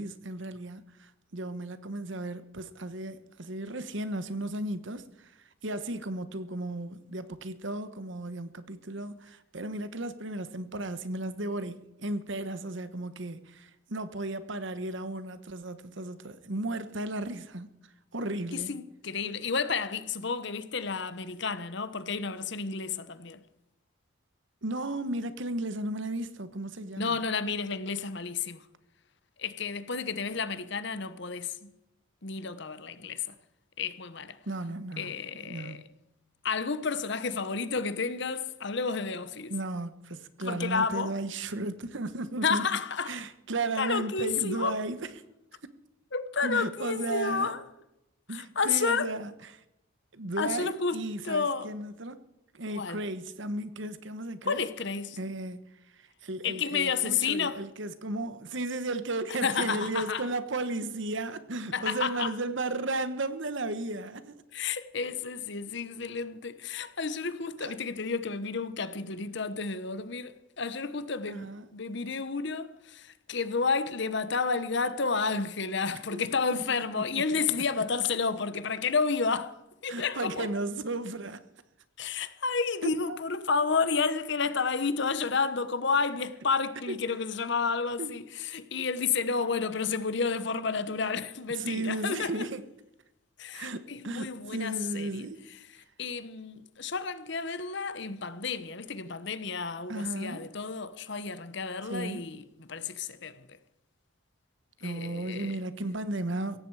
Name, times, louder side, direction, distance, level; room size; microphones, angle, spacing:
voice 1, 0.0-5.3 5.6-17.7 18.1-18.7 24.6-27.1 34.5-35.1 35.5-35.8 39.5-42.7 43.1-45.0 46.4-47.5 48.3-49.3 50.1-52.2 52.5-54.6 55.2-55.6 56.0-64.3 67.6-67.7 71.3-71.7 76.1-76.2 76.7-77.2 77.5-77.6 79.9-81.4 82.8-83.2 86.9-87.0 88.0-88.1 91.6-92.6 93.5-95.4 99.9-100.5 101.9-102.2 104.8-106.6, right 2 dB, 60° right, 1.1 m, -35 dB
voice 2, 18.5-23.4 27.0-28.7 29.4-31.7 32.2-33.3 33.8-34.4 35.0-35.8 36.4-39.5 40.4-41.2 42.4-43.2 43.8-44.8 46.1-47.6 48.3-49.1 50.4-51.7 52.7-53.0 54.4-55.2 56.4-57.6 59.4-60.3 61.7-62.3 64.5-80.5 82.0-92.5 93.4-103.6 104.8-105.6, left 5 dB, 55° left, 1.0 m, -31 dB
17.0 x 15.0 x 4.8 m
head